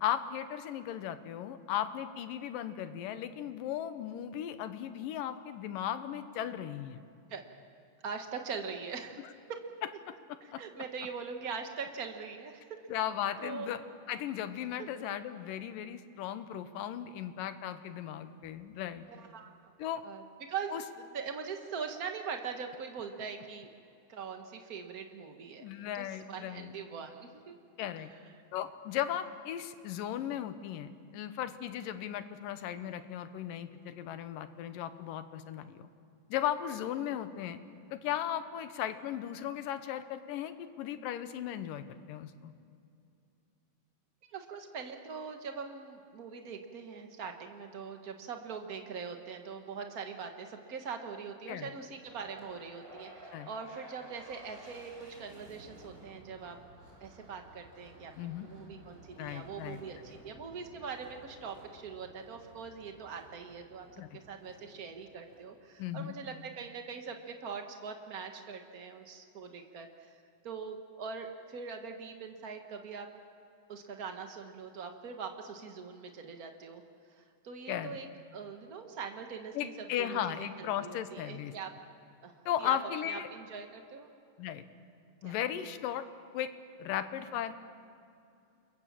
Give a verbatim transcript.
आप थिएटर से निकल जाते हो, आपने टीवी भी बंद कर दिया है, लेकिन वो मूवी अभी भी आपके दिमाग में चल रही है। अ, आज तक चल रही है। मैं तो ये बोलूँगी आज तक चल रही है। क्या बात है! तो द आई थिंक जब we met has had a very, very strong profound impact आपके दिमाग पे, राइट। तो अ, बिकॉज़ उस द मुझे सोचना नहीं पड़ता जब कोई बोलता है कि कौन-सी फेवरेट मूवी है। It is right, one and right, the one. Correct. तो जब आप इस ज़ोन में होती हैं, अ, फ़र्ज़ कीजिए जब वी मेट को थोड़ा साइड में रखें और कोई नई पिक्चर के बारे में बात करें जो आपको बहुत पसंद आई हो। जब आप उस ज़ोन में होते हैं, तो क्या आप वो एक्साइटमेंट दूसरों के साथ शेयर करते हैं कि खुद ही प्राइवेसी में एन्जॉय करते हैं उसको? ऑफ कोर्स पहले तो जब हम मूवी देखते हैं स्टार्टिंग में तो जब सब लोग देख रहे होते हैं तो बहुत सारी बातें सबके साथ हो रही होती है और शायद करेक्ट, उसी के बारे में हो रही होती है। राइट। और फिर जब जैसे ऐसे कुछ कन्वर्सेशंस होते हैं जब आप ऐसे बात करते हैं कि हुँ, आपने हुँ। मूवी कौन सी थी या राइट, वो राइट, मूवी अच्छी थी या मूवीज के बारे में कुछ टॉपिक शुरू होता है तो ऑफ कोर्स ये तो आता ही है तो आप सबके करेक्ट। साथ वैसे शेयर ही करते हो। हुँ, और हुँ। मुझे लगता है कहीं ना कहीं सबके थॉट्स बहुत मैच करते हैं उसको लेकर। तो और फिर अगर डीप इनसाइड कभी आप उसका गाना सुन लो तो आप फिर वापस उसी ज़ोन में चले जाते हो। तो ये तो करेक्ट। एक अ, यू नो साइमल्टेनियसली एक सब ए दोनों हाँ, चीज़ें एक चल रही प्रोसेस होती है है कि आप बेसिकली। अ, तो कि आप आपके अपने आप लिए भी एन्जॉय करते हो। राइट, या very short, quick, rapid fire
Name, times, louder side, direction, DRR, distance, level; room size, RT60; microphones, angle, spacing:
voice 1, 0.0-7.0 10.5-10.6 12.9-13.8 14.1-19.1 19.8-20.0 20.7-20.8 25.6-26.7 27.8-28.1 28.5-35.9 36.3-37.6 37.9-42.5 51.5-51.7 53.3-53.5 58.2-58.5 59.2-59.8 64.0-64.1 65.8-66.1 77.7-78.0 79.5-81.5 82.5-83.3 84.4-84.6 85.2-86.1 86.3-86.5 86.8-87.6, left 10 dB, 80° left, 11 dB, 2.6 m, -36 dB
voice 2, 8.0-9.1 10.4-12.9 13.4-13.7 19.1-19.5 20.0-20.2 20.5-20.7 21.1-23.7 24.1-27.5 28.0-28.1 37.1-37.2 44.3-56.6 57.0-63.9 64.1-70.2 70.4-73.1 73.7-76.8 77.2-78.1 78.3-79.7 80.0-81.7 82.2-82.3 82.6-82.8 83.1-84.1 85.2-85.3, right 6 dB, 80° right, 4 dB, 0.8 m, -42 dB
sound 1, 52.0-66.2, right 1 dB, 25° right, 5.5 m, -55 dB
28.5 x 22.5 x 7.5 m, 2.6 s
omnidirectional pair, 3.9 m